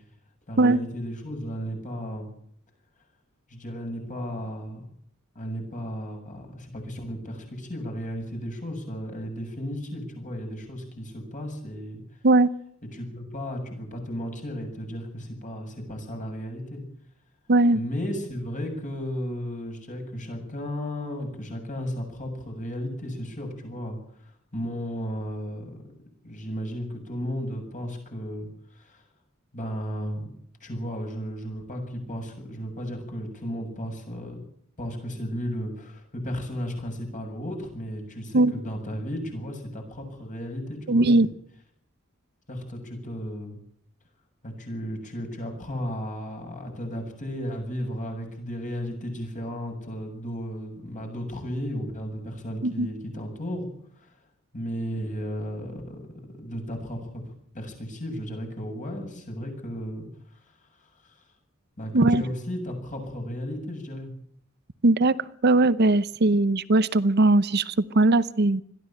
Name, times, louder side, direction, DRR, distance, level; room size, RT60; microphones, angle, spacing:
voice 1, 0.5-2.3 3.5-4.8 5.3-12.0 12.9-16.8 17.7-25.8 26.2-29.1 29.5-30.3 30.6-34.4 34.8-41.3 42.5-43.6 44.4-53.6 54.0-54.2 54.5-56.0 56.4-61.3 61.8-64.1, equal, 40° left, 3 dB, 7.5 m, -34 dB
voice 2, 17.5-17.8 38.3-38.5 40.9-41.3 52.6-52.9 61.9-62.2 64.8-65.2 65.4-68.6, right 2 dB, 50° right, 15 dB, 0.8 m, -19 dB
22.0 x 15.0 x 8.9 m, 0.66 s
head